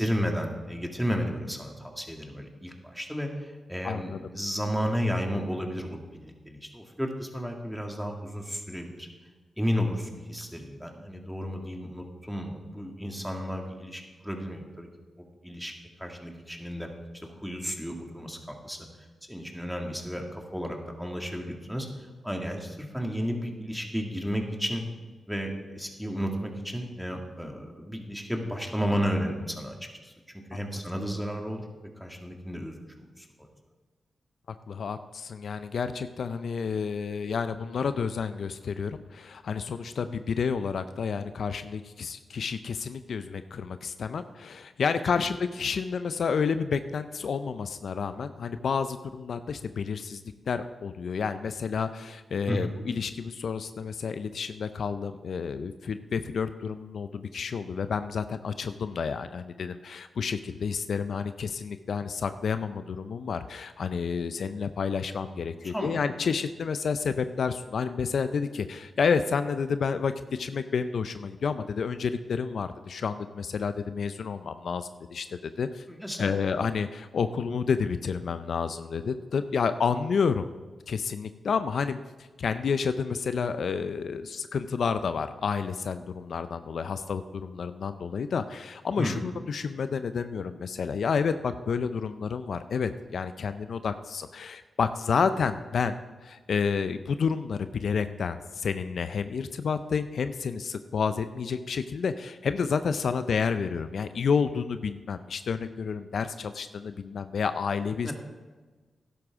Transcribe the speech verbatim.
Getirmeden, eee, getirmemeni böyle sana tavsiye ederim böyle ilk başta ve, emm, Anladım. zamana yayma olabilir o bildikleri. İşte, o flört kısmı belki biraz daha uzun sürebilir. Emin olursun hislerinden. Hani, doğru mu değil mi, unuttum mu? Bu insanla bir ilişki kurabilir miyim? Tabii ki o ilişkide karşındaki kişinin de, işte, huyu suyu, oturması kalkması senin için önemliyse ve kafa olarak da anlaşabiliyorsanız aynı. Yani, sırf, hani, yeni bir ilişkiye girmek için ve eskiyi unutmak için, eee, eee, bir ilişkiye başlamamanı öneririm sana açıkçası. Çünkü hem sana da Anladım. zararı olur ve karşındakini de üzmüş olursun o yüzden. Haklı, haklısın. Yani gerçekten, hani, eee, yani bunlara da özen gösteriyorum. Hani, sonuçta bir birey olarak da, yani, karşımdaki kis kişiyi kesinlikle üzmek, kırmak istemem. Yani, karşımdaki kişinin de mesela öyle bir beklentisi olmamasına rağmen, hani, bazı durumlarda, işte, belirsizlikler oluyor. Yani, mesela, Hı eee, hı. bu ilişkimiz sonrasında mesela iletişimde kaldığım, eee, fil ve flört durumunun olduğu bir kişi oldu ve ben zaten açıldım da, yani. Hani, dedim, bu şekilde hislerimi, hani, kesinlikle, hani, saklayamama durumum var. Hani, seninle paylaşmam gerekiyor diye. Tamam. Yani çeşitli mesela sebepler sundu. Hani, mesela dedi ki, "Ya, evet, seninle" dedi, "ben vakit geçirmek benim de hoşuma gidiyor ama" dedi, "önceliklerim var." dedi. "Şu an" dedi, "mesela" dedi, "mezun olmam lazım." dedi, işte, dedi. Mesela. Eee, hani, "Okulumu" dedi, "bitirmem lazım." dedi. Tab ya, anlıyorum kesinlikle ama, hani, kendi yaşadığı mesela, eee, sıkıntılar da var ailesel durumlardan dolayı, hastalık durumlarından dolayı da. Ama Hı hı. şunu da düşünmeden edemiyorum mesela. Ya, evet, bak böyle durumlarım var. Evet, yani kendine odaklısın. Bak zaten ben, eee, bu durumları bilerekten seninle hem irtibattayım hem seni sık boğaz etmeyecek bir şekilde hem de zaten sana değer veriyorum. Yani iyi olduğunu bilmem, işte, örnek veriyorum, ders çalıştığını bilmem veya ailevi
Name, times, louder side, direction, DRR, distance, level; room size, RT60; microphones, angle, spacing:
voice 1, 0.0-9.1 9.6-14.9 15.4-15.7 16.0-16.9 17.1-18.9 19.3-24.8 25.3-29.8 30.0-31.7 32.0-32.8 33.2-33.3 52.5-52.7 65.6-66.0 75.9-76.3 89.0-89.2 108.0-108.1, equal, ahead, 1 dB, 2.1 m, -33 dB
voice 2, 3.8-4.2 34.7-50.2 50.5-75.8 76.2-80.5 80.9-82.0 82.4-95.9 96.2-108.1, left 6 dB, 70° left, 11 dB, 0.4 m, -30 dB
12.5 x 11.0 x 3.6 m, 1.3 s
cardioid pair, 55°, 0 cm